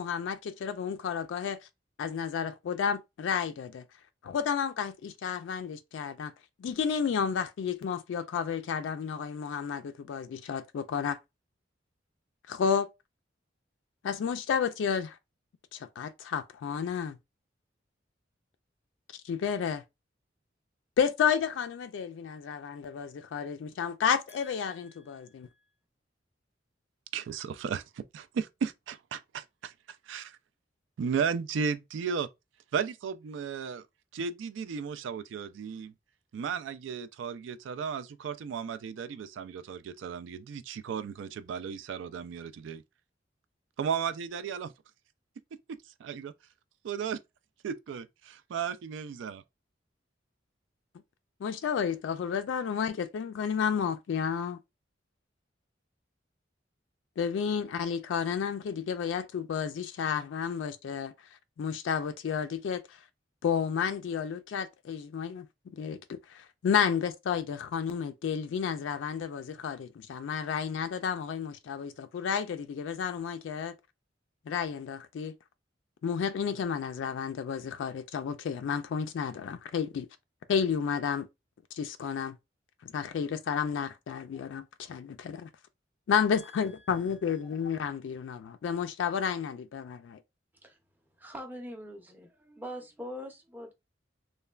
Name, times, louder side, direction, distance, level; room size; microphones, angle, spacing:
voice 1, 0.0-1.6 2.0-3.8 4.2-6.3 6.6-11.2 12.5-12.9 14.0-15.2 15.7-17.2 19.1-19.8 21.0-25.5 51.4-54.6 57.2-61.1 61.6-62.8 63.4-65.5 65.7-73.8 74.5-75.4 76.0-80.1 80.5-81.3 81.7-82.4 82.8-85.5 86.1-90.2, left 7 dB, 85° left, 0.3 m, -31 dB
voice 2, 24.3-25.7 86.3-86.9 90.6-90.8 91.2-93.7, equal, 10° right, 0.5 m, -45 dB
voice 3, 27.1-30.4 31.0-32.3 32.7-33.8 34.1-35.9 36.3-42.8 43.8-44.7 45.7-46.3 46.8-47.2 47.6-49.4, right 6 dB, 85° right, 0.3 m, -35 dB
3.2 x 2.1 x 2.3 m
head